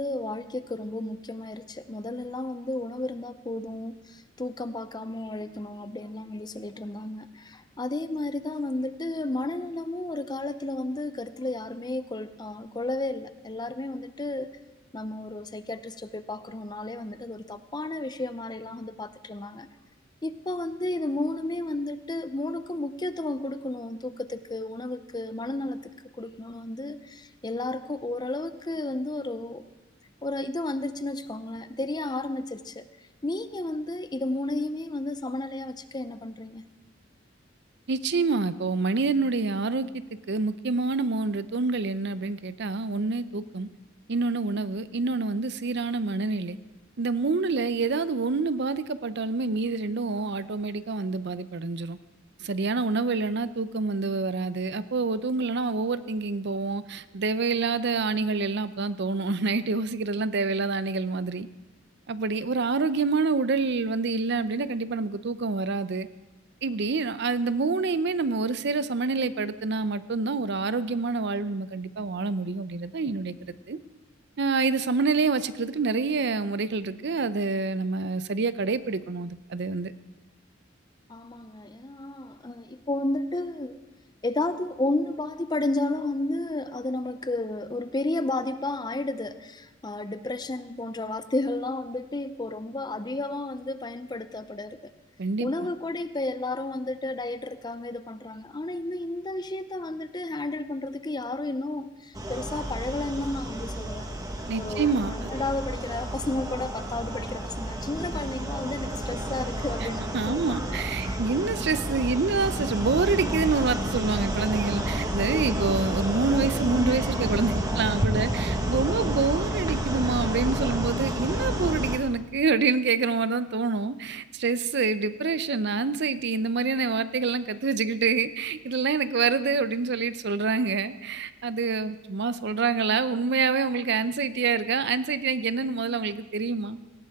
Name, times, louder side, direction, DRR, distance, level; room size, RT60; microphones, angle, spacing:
voice 1, 0.0-14.5 14.9-19.7 20.2-25.8 26.2-29.6 30.2-32.8 33.2-36.6 81.1-83.8 84.2-94.9 95.4-104.1 104.5-111.2 116.2-116.5 116.8-117.3, left 2 dB, 20° left, 11 dB, 0.6 m, -32 dB
voice 2, 37.9-43.7 44.1-46.6 47.0-52.0 52.4-61.5 62.1-66.1 66.6-73.8 74.4-79.9 95.2-95.5 104.5-105.3 110.1-137.0, right 4 dB, 55° right, 14 dB, 0.6 m, -27 dB
sound 1, 102.1-122.0, right 1 dB, 20° right, 1.4 m, -30 dB
18.5 x 16.5 x 3.6 m, 1.1 s
head